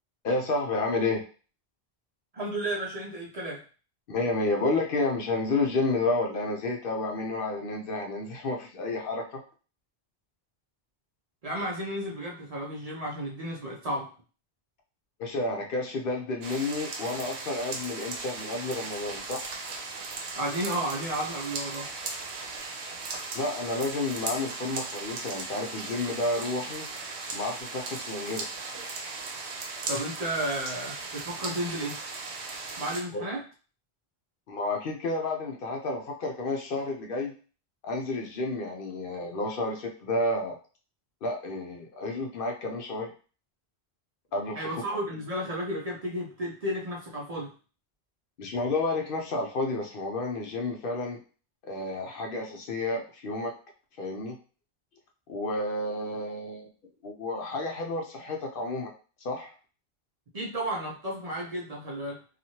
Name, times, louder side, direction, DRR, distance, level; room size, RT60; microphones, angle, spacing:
voice 1, 0.2-1.2 4.1-9.4 15.2-19.5 23.3-26.9 27.3-28.5 33.1-33.2 34.5-37.3 37.8-40.6 41.2-43.1 44.3-44.6 48.4-51.2 51.6-53.6 54.0-54.4 55.3-56.7 57.0-58.9 59.2-59.5, left 2 dB, 65° left, 2 dB, 0.7 m, -30 dB
voice 2, 2.3-3.6 11.4-14.1 20.4-21.9 29.9-32.0 32.8-33.4 44.6-47.5 60.3-62.2, right 1 dB, 45° right, -3 dB, 0.5 m, -33 dB
sound 1, 16.4-33.0, right 3 dB, 80° right, 0.9 m, -37 dB
3.0 x 2.4 x 2.7 m, 0.38 s
omnidirectional pair, 1.1 m